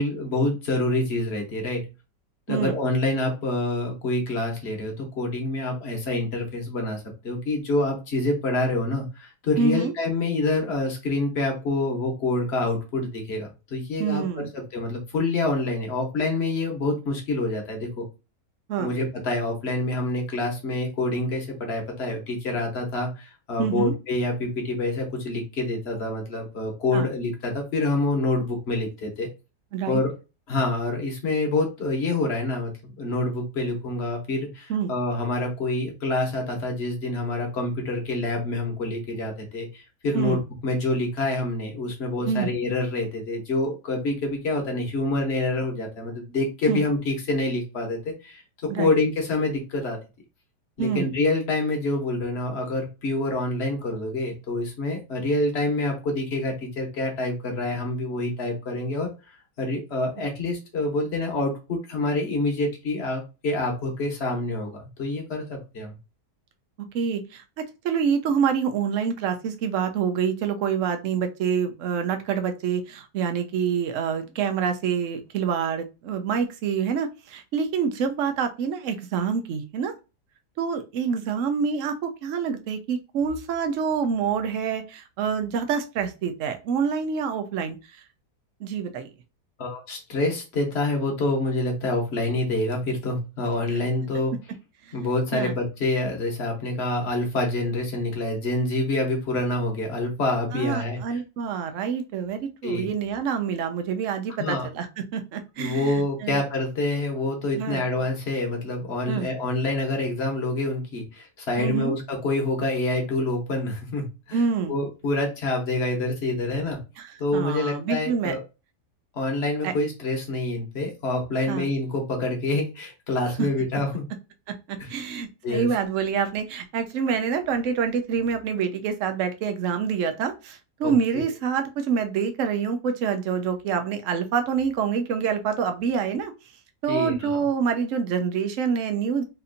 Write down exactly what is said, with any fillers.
बहुत ज़रूरी चीज़ रहती है, राइट? तो अगर हुँ, ऑनलाइन आप अ, कोई क्लास ले रहे हो तो कोडिंग में आप ऐसा इंटरफ़ेस बना सकते हो कि जो आप चीज़ें पढ़ा रहे हो ना, तो हुँ, रियल हुँ, टाइम में इधर अ, स्क्रीन पे आपको वो कोड का आउटपुट दिखेगा। तो ये आप कर हुँ, सकते हो, मतलब फुल्ली ऑनलाइन है। ऑफ़लाइन में ये बहुत मुश्किल हो जाता है। देखो, हाँ, मुझे पता है ऑफ़लाइन में हमने क्लास में कोडिंग कैसे पढ़ा है पता है? टीचर आता था, अ, हुँ, बोर्ड हुँ, पे या पीपीटी पे ऐसा कुछ लिख के देता था, मतलब अ, हाँ, कोड लिखता था, फिर हम वो नोटबुक में लिखते थे। और राइट, हाँ, और इसमें बहुत ये हो रहा है ना, मतलब नोटबुक पे लिखूँगा, फिर हुँ, अ, हमारा कोई क्लास आता था जिस दिन हमारा कंप्यूटर के लैब में हमको लेके जाते थे। फिर हुँ, नोटबुक में जो लिखा है हमने उसमें बहुत हुँ, सारे एरर रहते थे, जो कभी-कभी क्या होता है ना, ह्यूमन एरर हो जाता है, मतलब देख के भी हुँ, हम ठीक से नहीं लिख पाते थे, तो राइट, कोडिंग के समय दिक्कत आती थी। लेकिन हुँ, रियल टाइम में जो बोल रहे हो ना, अगर प्योर ऑनलाइन कर दोगे तो इसमें रियल टाइम में आपको दिखेगा टीचर क्या टाइप कर रहा है, हम भी वही टाइप करेंगे, और रि अ, एटलीस्ट अ, बोलते हैं ना, आउटपुट हमारे इमीडिएटली आपके आँखों के सामने होगा, तो ये कर सकते हैं हम। ओके। अच्छा चलो ये तो हमारी ऑनलाइन क्लासेस की बात हो गई, चलो कोई बात नहीं बच्चे अ, नटखट बच्चे यानी कि अ, कैमरा से खिलवाड़ अ, माइक से, है ना? लेकिन जब बात आती है ना एग्ज़ाम की, है ना? तो एग्ज़ाम में आपको क्या लगता है कि कौन-सा जो मोड है अ, ज़्यादा स्ट्रेस देता है, ऑनलाइन या ऑफलाइन? जी बताइए। अ, स्ट्रेस देता है वो तो मुझे लगता है ऑफ़लाइन ही देगा फिर तो। अ, ऑनलाइन तो बहुत सारे हाँ। बच्चे, अ, जैसे आपने कहा अल्फ़ा जनरेशन निकला है, जेन ज़ी भी अभी पुराना हो गया, अल्फ़ा अभी हाँ, आया है। अल्फ़ा राइट, वेरी ट्रू जी, ये नया नाम मिला मुझे भी आज ही पता हाँ। चला। वो क्या अ, करते हैं, वो तो इतने हाँ, एडवांस है, मतलब ऑन हाँ। ऑनलाइन अगर एग्ज़ाम लोगे उनकी, हुँ, साइड में हुँ। उसका कोई होगा एआई टूल ओपन, हुँ। वो पूरा छाप देगा इधर से इधर, है ना? तो मुझे हाँ, लगता है बिल्कुल मैं अ, ऑनलाइन में अ, कोई स्ट्रेस नहीं है इन पे, ऑफलाइन में हाँ। ही इनको पकड़ के क्लास में बिठाओ। सही यस। बात बोली आपने। एक्चुअली मैंने ना ट्वेंटी ट्वेंटी थ्री में अपनी बेटी के साथ बैठ के एग्ज़ाम दिया था। तो ओके। मेरे साथ कुछ मैं देख रही हूँ कुछ जो जो कि आपने अल्फ़ा तो नहीं कहूँगी क्योंकि अल्फ़ा तो अभी आए ना। तो जी, जो हाँ। हमारी जो जनरेशन है न्यू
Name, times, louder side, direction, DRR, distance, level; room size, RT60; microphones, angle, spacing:
voice 1, 0.0-1.9 2.5-14.2 14.5-18.0 18.8-29.3 29.9-30.1 30.5-48.4 48.8-50.0 50.8-59.1 59.6-65.9 89.6-94.3 94.9-101.2 102.6-102.9 104.4-104.7 105.6-114.4 114.7-116.8 117.2-118.4 119.1-124.0 124.8-124.9 125.4-125.7 130.8-131.3 136.9-137.4, left 2 dB, 45° left, 2 dB, 1.2 m, -27 dB
voice 2, 9.6-9.9 14.0-14.5 18.7-18.9 23.6-23.9 26.9-27.1 29.7-30.0 34.7-34.9 40.1-40.4 42.3-42.5 46.7-46.8 48.7-48.9 50.8-51.1 66.8-79.9 80.6-87.8 88.6-89.1 95.3-95.6 100.5-106.4 107.5-107.8 109.1-109.3 111.6-111.9 114.3-114.7 117.0-118.3 119.6-119.7 121.5-121.7 123.4-123.5 124.5-136.3 136.8-139.2, right 6 dB, 65° right, 7 dB, 0.8 m, -26 dB
4.2 x 2.6 x 2.5 m, 0.29 s
omnidirectional pair, 1.8 m